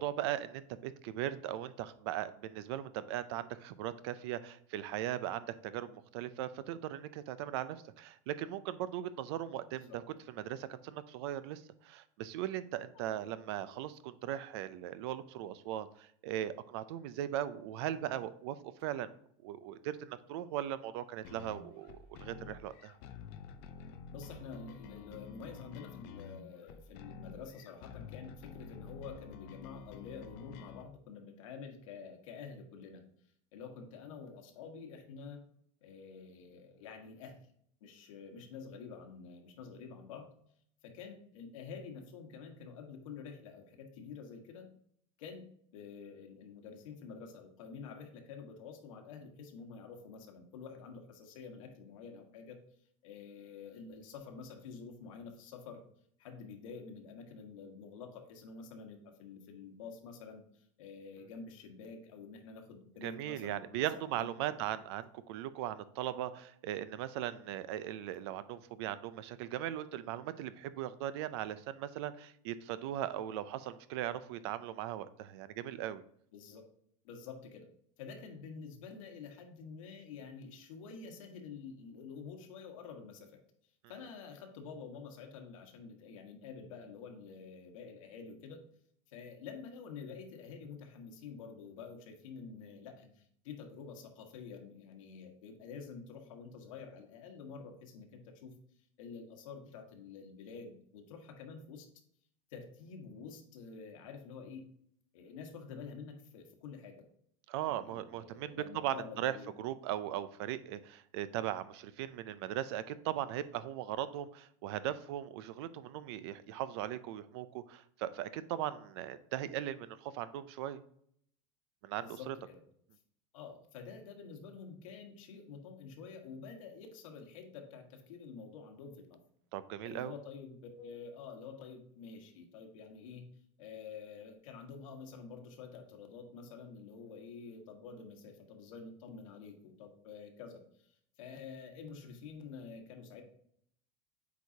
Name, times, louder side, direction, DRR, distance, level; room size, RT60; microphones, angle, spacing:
voice 1, 0.0-10.0 10.4-18.6 18.8-19.1 19.4-22.9 63.0-76.0 107.5-120.8 121.8-122.3 129.5-130.1, right 12 dB, 55° right, 15 dB, 0.5 m, -39 dB
voice 2, 12.9-13.3 13.7-13.9 24.1-33.0 33.5-35.4 35.8-37.4 37.8-40.3 40.8-44.7 45.2-45.4 45.7-52.6 53.0-55.8 56.2-64.5 76.3-76.6 77.0-77.7 78.0-83.4 83.9-88.6 89.1-101.9 102.5-104.6 105.1-107.0 107.6-109.5 122.0-122.6 123.3-129.2 129.8-133.2 133.6-143.2, left 5 dB, 85° left, 4 dB, 1.5 m, -48 dB
sound 1, 21.2-30.9, left 6 dB, 45° left, 0.5 m, -49 dB
8.0 x 4.7 x 2.7 m, 0.67 s
supercardioid pair, 175°, 16 cm